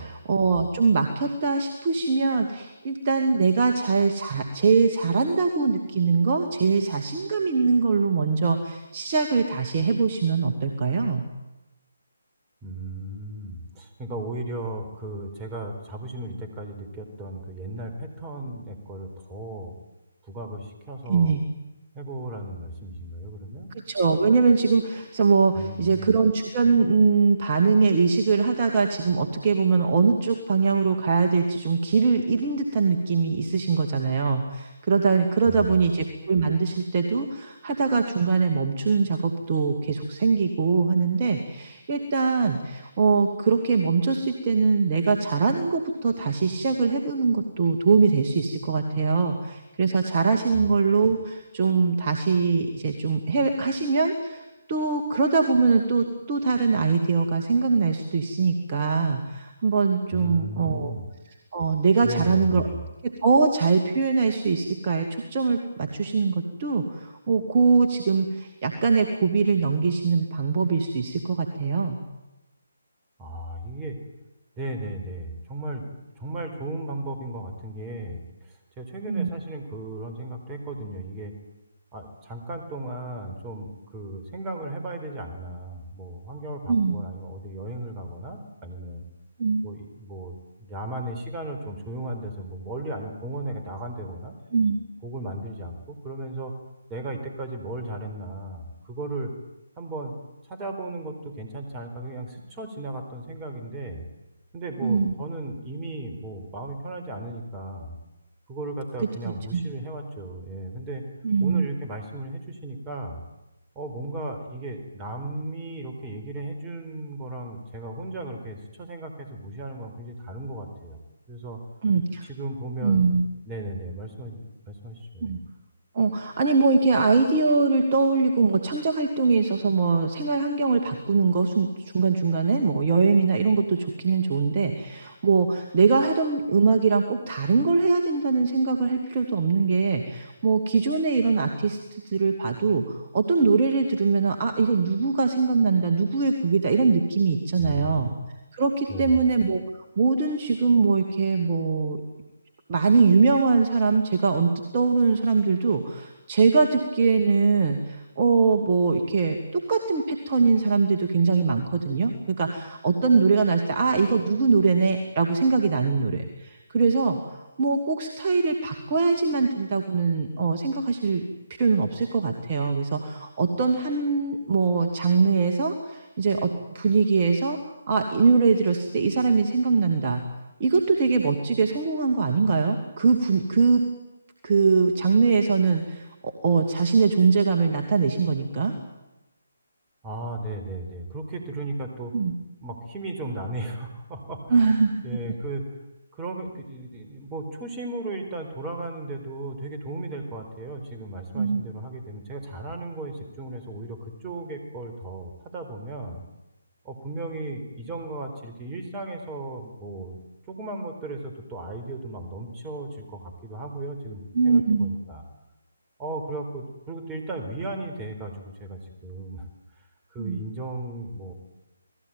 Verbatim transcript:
어 좀 막혔다 싶으시면 일단 내가 잘 자 제일 잘한다고 느끼는 거, 제일 자신감 있는 걸로 먼저 시작을 다시 해 보시면 어떨까요? 음. 그러니까 오히려 그 제가 자부심을 이때까지 느꼈던 그 옛날 패턴의 거를 더 부각을 시켜서 네네. 해 보라는 말씀이신가요 그러면? 그쵸. 왜냐면 지금 그래서 뭐 이제 음. 그런 주변 음 반응에 의식을 하다가 지금 어떻게 보면 어느 쪽 방향으로 가야 될지 좀 길을 잃은 듯한 느낌이 있으신 거잖아요. 그러다 그러다 보니 이제 네네. 곡을 만드실 때도 하다가 중간에 멈추는 작업도 계속 생기고 하는데 일단 어 그렇게 멈췄을 때는 내가 잘하는 것부터 다시 시작을 해 보는 것도 도움이 될 수 있을 것 같아요. 그래서 잘하시는 걸로 좀 다시 이제 좀 해 하시면 또 그러다 보면은 또, 또 다른 아이디어가 생각날 수도 있으니까 한번 좀 어 음. 어 '내가 잘하는 걸 네네네. 어떻게 더 잘 표현할 수 있을까.'에 초점을 맞추시는 것도 어 고 지금 약간의 고비를 넘기시는 방법일 수도 있을 것 같아요. 아 이게 네네네. 정말, 정말 좋은 방법인 것 같은 게 제가 최근에 음. 사실은 그런 생각도 했거든요. 이게 '아 잠깐 동안 좀 그 생각을 해 봐야 되지 않나.' 뭐 환경을 음. 바꾸거나 아니면 어디 여행을 가거나 아니면 음. 뭐 이 뭐 나만의 시간을 좀 조용한 데서 뭐 멀리 아니면 공원에 나간다거나 음. 곡을 만들지 않고 그러면서 '내가 이때까지 뭘 잘했나.' 그거를 한번 찾아보는 것도 괜찮지 않을까 그냥 스쳐 지나갔던 생각인데 근데 뭐 음. 저는 이미 뭐 마음이 편하지 않으니까 그거를 갖다가 그쵸, 그냥 그쵸. 무시를 해 왔죠. 예. 근데 오늘 음. 이렇게 말씀을 해 주시니까 어 뭔가 이게 남이 이렇게 얘기를 해준 거랑 제가 혼자 그렇게 스쳐 생각해서 무시하는 거랑 굉장히 다른 것 같아요. 그래서 음. 지금 보면 음. 네네네. 말씀하시 말씀하시죠. 예. 음. 어 아니 뭐 이렇게 아이디어를 떠올리고 뭐 창작 활동에 있어서 뭐 생활 환경을 바꾸는 거 중 중간중간에 뭐 여행이나 이런 것도 좋기는 좋은데 뭐 내가 하던 음악이랑 꼭 다른 걸 해야 된다는 생각을 할 필요도 없는 게 뭐 기존의 이런 아티스트들을 봐도 어떤 노래를 들으면은 '아 이거 누구가 생각난다. 누구의 곡이다.' 이런 느낌이 있잖아요. 음. 그렇기 때문에 네네. 뭐 모든 지금 뭐 이렇게 뭐 많이 유명한 사람 제가 언뜻 떠오르는 사람들도 제가 듣기에는 어 뭐 이렇게 똑같은 패턴인 사람들도 굉장히 많거든요. 그러니까 어떤 노래가 나왔을 때 '아 이거 누구 노래네.'라고 생각이 나는 노래. 그래서 뭐 꼭 스타일을 바꿔야지만 된다고는 어 생각하실 필요는 없을 것 같아요. 그래서 어떤 한 뭐 장르에서 이제 어 분위기에서 '아 이 노래 들었을 때 이 사람이 생각난다.' 이것도 되게 멋지게 성공한 거 아닌가요? 그 분 그 그 장르에서는 어 어 자신의 존재감을 나타내신 거니까. 아 네네네. 그렇게 들으니까 또 음. 막 힘이 좀 나네요. 예. 그 그러면 그 이 이 뭐 초심으로 일단 돌아가는 데도 되게 도움이 될 것 같아요. 지금 말씀하신 음. 대로 하게 되면 제가 잘하는 거에 집중을 해서 오히려 그쪽의 걸 더 하다 보면 어 분명히 이전과 같이 이렇게 일상에서 뭐 조그만 것들에서도 또 아이디어도 막 넘쳐질 것 같기도 하고요, 지금 생각해 음음. 보니까. 어 그래 갖고 그리고 또 일단 위안이 돼 가지고 제가 지금 그 음. 인정 뭐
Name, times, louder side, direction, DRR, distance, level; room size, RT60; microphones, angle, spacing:
voice 1, 0.0-11.2 21.1-21.4 23.9-54.4 54.7-60.9 61.5-62.6 63.0-72.0 79.1-79.3 86.7-87.0 89.4-89.6 94.5-94.8 104.8-105.1 109.2-109.6 111.2-111.7 121.8-122.2 122.8-123.3 125.2-125.4 125.9-148.1 148.5-152.0 152.7-171.2 171.6-177.6 177.9-180.2 180.6-183.8 184.4-188.7 192.1-192.3 194.5-195.0 201.3-201.6 214.3-215.0 220.2-220.4, right 4 dB, 35° right, 3 dB, 2.4 m, -22 dB
voice 2, 12.6-19.7 20.2-21.3 21.9-23.7 25.5-26.1 35.4-35.8 50.5-50.7 60.1-61.1 62.0-62.8 73.2-74.0 74.6-75.9 76.2-81.4 81.9-89.0 89.6-94.4 95.0-96.5 96.9-99.3 99.8-100.1 100.5-104.0 104.5-108.0 108.5-111.0 111.4-113.2 113.7-121.0 121.3-121.6 122.3-123.0 123.5-125.3 147.6-148.2 148.9-149.3 190.0-192.1 192.6-194.8 195.0-195.6 196.1-206.2 206.8-210.2 210.5-215.2 216.0-219.5 219.8-219.9 220.1-221.3, right 2 dB, 15° right, 5 dB, 4.3 m, -35 dB
29.0 x 20.0 x 9.3 m, 1.0 s
figure-of-eight pair, 150°, 0 cm